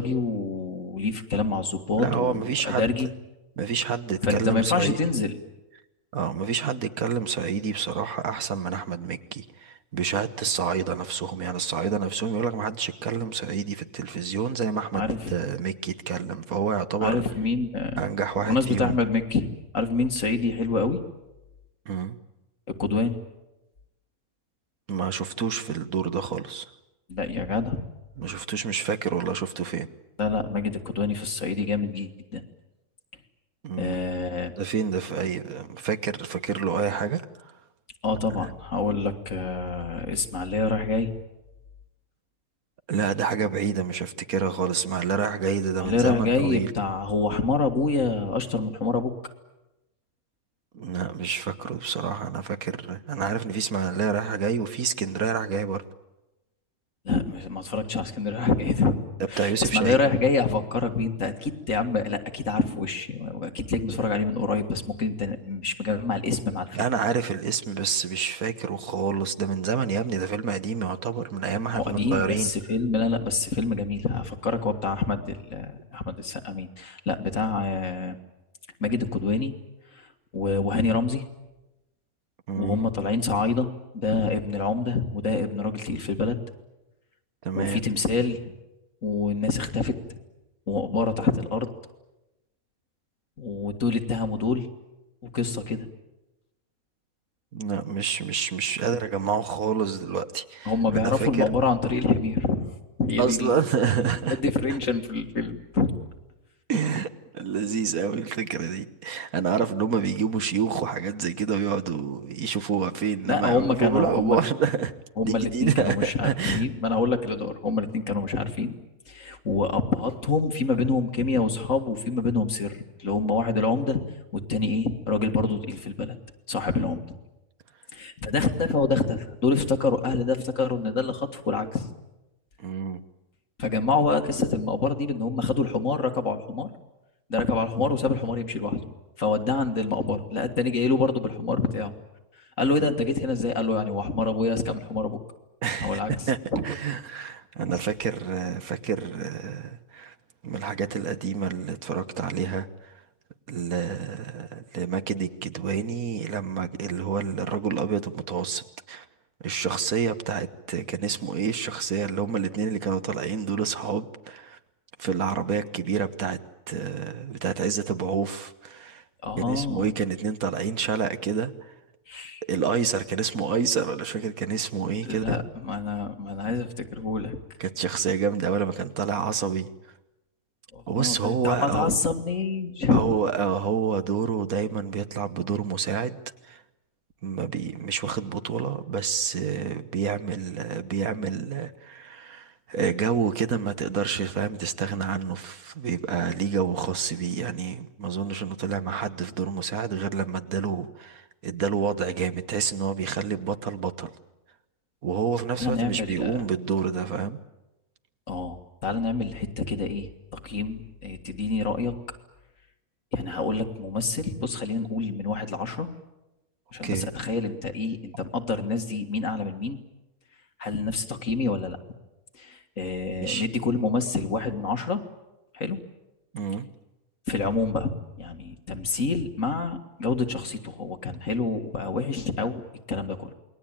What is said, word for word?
وليه في الكلام مع لا، الضباط هو مفيش حد وأدرجي. مفيش حد فانت ما اتكلم ينفعش صعيدي. تنزل. اه، مفيش حد اتكلم صعيدي بصراحة أحسن من أحمد مكي، بشهادة الصعايدة نفسهم. يعني الصعايدة نفسهم يقولك محدش اتكلم صعيدي في التلفزيون زي ما أحمد عارف مكي اتكلم، فهو يعتبر عارف مين آه، أنجح واحد بمناسبة فيهم. أحمد مكي، عارف مين صعيدي حلو قوي؟ مم. القدواني. ما شفتوش في الدور ده خالص. لا يا جدع. ما شفتوش، مش فاكر والله شفته فين. لا لا، ماجد القدواني في الصعيدي جامد جدا. مم. اه. ده فين ده؟ في أي، فاكر فاكر له أي حاجة؟ آه طبعا هقول لك، آه اسماعيلية رايح جاي. لا، ده حاجة بعيدة مش هفتكرها خالص. مع اللي رايح جاي ده, ده من اسماعيلية رايح زمن جاي طويل. بتاع هو حمار ابويا اشطر من حمار ابوك. لا مش فاكره بصراحة. أنا فاكر، أنا عارف إن في إسماعيلية رايح جاي وفي اسكندرية رايح جاي برضه. لا مش- ما اتفرجتش على اسكندريه رايح جاي ده. ده بتاع يوسف اسماعيليه رايح شاهين. جاي هفكرك بيه، انت اكيد يا عم، لا اكيد عارف وشي واكيد تلاقيك متفرج عليه من قريب، بس ممكن انت مش مجمع الاسم مع لا، الفيلم. أنا عارف الاسم بس مش فاكره خالص. ده من زمن يا ابني، ده فيلم قديم يعتبر من أيام ما احنا هو كنا قديم صغيرين. بس فيلم، لا لا بس فيلم جميل، هفكرك. هو بتاع احمد ال- احمد السقا مين؟ لا بتاع آه، ماجد الكدواني و- وهاني رمزي. مم. وهم طالعين صعايده، ده ابن العمده وده ابن راجل تقيل في البلد. وفي تمام. تمثال، والناس اختفت، ومقبره تحت الارض، ودول اتهموا دول، وقصه كده. لا، مش مش مش قادر أجمعه خالص دلوقتي. هم أنا بيعرفوا فاكر المقبره عن طريق الحمير. هي دي أصلا. ال... ده الديفرنشن في الفيلم. لذيذ أوي الفكرة دي. أنا أعرف إن هما بيجيبوا شيوخ وحاجات زي كده ويقعدوا يشوفوا فين، لا إنما هم يعرفوا كانوا هم العمر دي هما الاتنين كانوا مش جديدة. عارفين، ما انا هقول لك اللي دار، هما الاتنين كانوا مش عارفين. وابهاتهم في ما بينهم كيمياء واصحاب، وفي ما بينهم سر، اللي هم واحد العمده، والتاني ايه، راجل برضه تقيل في البلد صاحب العمده. فده اختفى وده اختفى، دول افتكروا اهل ده افتكروا ان ده اللي خطف، والعكس. مم. فجمعوا بقى قصه المقبره دي بان هم خدوا الحمار، ركبوا على الحمار، ده ركب على الحمار وساب الحمار يمشي لوحده. فوداه عند المقبره، لقى التاني جاي له برضه بالحمار بتاعه. قال له ايه ده، انت جيت هنا ازاي؟ قال له يعني هو حمار ابويا اذكى من حمار ابوك، او العكس. انا فاكر فاكر من الحاجات القديمة اللي اتفرجت عليها ل... لماجد الكدواني، لما اللي هو الرجل الابيض المتوسط، الشخصية بتاعت كان اسمه ايه، الشخصية اللي هما الاتنين اللي كانوا طالعين دول اصحاب في العربية الكبيرة بتاعت بتاعت عزت ابو عوف. كان اسمه ايه؟ اه. كان اتنين طالعين شلق كده. الايسر كان اسمه ايسر ولا مش فاكر كان اسمه ايه كده. لا ما انا ما انا عايز افتكرهولك. كانت شخصية جامدة أوي لما كان طالع عصبي. اه بص انت هو ما هو تعصبنيش. هو هو دوره دايما بيطلع بدور مساعد. ما بي مش واخد بطولة بس بيعمل بيعمل جو كده ما تقدرش فاهم تستغنى عنه. في- بيبقى ليه جو خاص بيه. يعني ما اظنش انه طلع مع حد في دور مساعد غير لما اداله اداله وضع جامد، تحس ان هو بيخلي البطل بطل وهو في نفس تعالى الوقت مش نعمل بيقوم بالدور ده، فاهم. اه تعالى نعمل حتة كده، ايه تقييم، إيه تديني رأيك. يعني هقول لك ممثل، بص خلينا نقول من واحد لعشرة، عشان بس اوكي. اتخيل انت ايه، انت مقدر الناس دي مين اعلى من مين، هل نفس تقييمي ولا لا. آه ماشي. ندي كل ممثل واحد من عشرة. حلو. مم. في العموم بقى، يعني تمثيل مع جودة شخصيته، هو كان حلو بقى وحش او الكلام ده كله.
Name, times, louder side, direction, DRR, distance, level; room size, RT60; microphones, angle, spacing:
voice 1, 0.0-3.1 4.2-5.3 14.9-15.3 17.0-18.0 18.4-19.5 19.7-21.0 22.8-23.2 27.1-27.8 30.2-32.4 33.8-34.5 38.0-41.1 45.8-49.1 57.1-59.0 59.3-66.9 71.7-78.2 78.8-79.5 79.9-80.1 80.3-81.2 82.6-86.4 87.5-88.5 89.0-89.9 90.7-91.7 93.4-94.7 95.3-95.9 100.7-102.7 103.0-103.5 104.4-105.9 113.3-114.4 115.2-118.8 119.1-124.0 124.3-126.2 126.5-127.2 127.9-131.9 133.6-136.7 137.3-138.8 139.2-141.9 142.6-145.2 145.8-146.2 169.2-169.8 172.1-172.4 175.1-177.4 180.7-183.2 205.6-206.4 208.3-208.6 208.8-210.1 210.4-211.9 213.1-215.9 216.7-219.8 220.6-221.8 222.4-225.0 225.5-225.8 227.3-227.9 228.2-232.6 232.9-233.3, left 4 dB, 65° left, 5 dB, 2.2 m, -26 dB
voice 2, 2.0-2.8 3.6-5.1 6.1-17.2 18.0-19.0 21.9-22.2 24.9-26.7 28.2-29.9 33.6-34.0 34.6-37.2 38.4-38.5 42.9-46.7 50.7-55.8 59.4-60.1 66.7-72.5 82.5-82.9 87.4-87.8 97.5-101.4 103.2-104.4 106.7-107.1 107.3-114.9 115.2-116.6 132.6-133.0 142.8-142.9 145.6-146.4 146.6-150.1 150.4-152.9 153.5-159.0 159.4-164.6 165.0-166.4 166.7-169.0 169.5-171.5 172.5-175.4 177.6-179.7 180.9-181.9 182.9-186.2 186.5-186.6 187.2-204.1 205.0-207.4 216.8-217.1 223.2-223.5 226.3-226.7, right 6 dB, 75° right, 11 dB, 1.6 m, -28 dB
28.0 x 21.0 x 8.9 m, 0.98 s
omnidirectional pair, 1.5 m